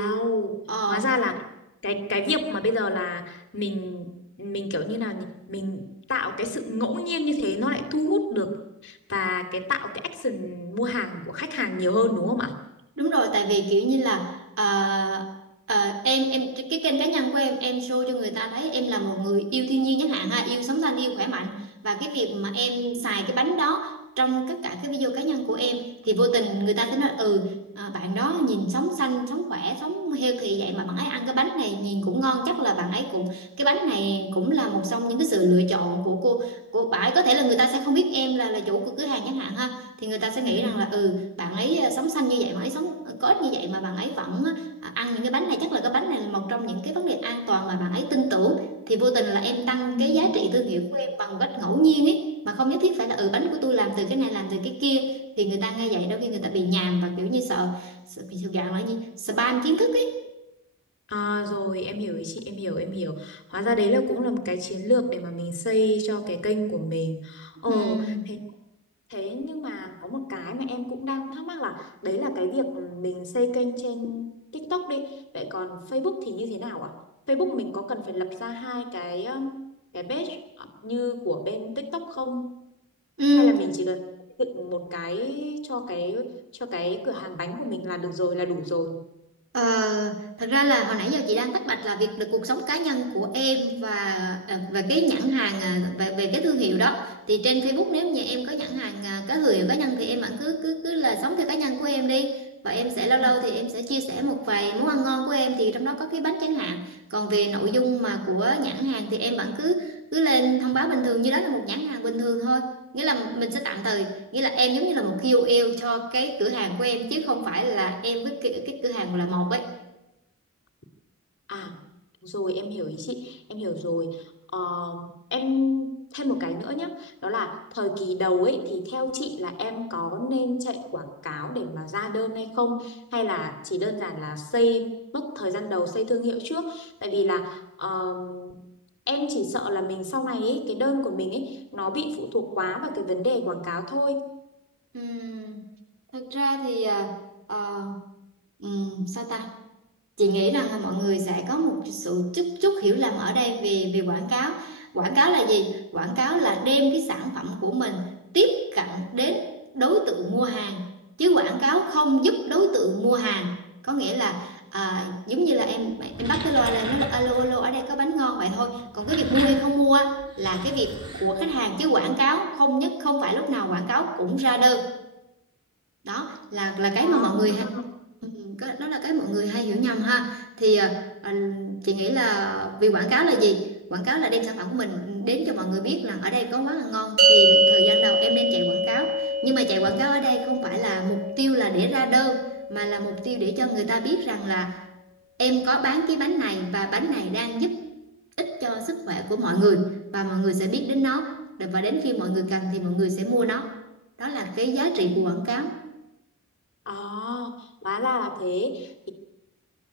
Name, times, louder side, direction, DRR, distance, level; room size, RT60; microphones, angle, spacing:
voice 1, 0.0-1.4 1.8-4.1 4.4-5.8 6.1-8.5 8.8-9.9 10.2-12.5 21.4-21.5 40.4-40.7 49.9-50.3 61.1-68.0 68.3-68.4 69.1-76.9 77.3-79.6 79.9-82.5 83.4-84.0 84.4-86.3 86.6-89.0 103.2-103.3 121.5-121.8 122.2-124.2 124.5-138.6 139.1-144.3 177.0-177.8 193.6-193.7 205.1-205.3 206.9-209.1, left 1 dB, 55° left, 7 dB, 2.5 m, -28 dB
voice 2, 0.7-1.0 13.0-15.3 15.7-21.5 21.8-60.2 67.7-68.2 83.2-83.6 89.5-106.8 107.1-119.7 144.9-145.6 146.1-147.1 147.5-148.0 148.6-149.5 150.2-158.1 158.3-159.5 159.7-160.9 161.2-163.6 163.8-174.9 176.0-177.7 178.2-194.8 195.4-197.8 198.4-203.7 204.2-205.8, right 2 dB, 65° right, 6 dB, 3.3 m, -24 dB
sound 1, 165.9-167.6 168.7-171.8, right 1 dB, 20° right, 3.0 m, -35 dB
sound 2, 187.2-193.7, right 1 dB, 45° right, 6.4 m, -23 dB
25.0 x 13.5 x 9.2 m, 0.90 s
head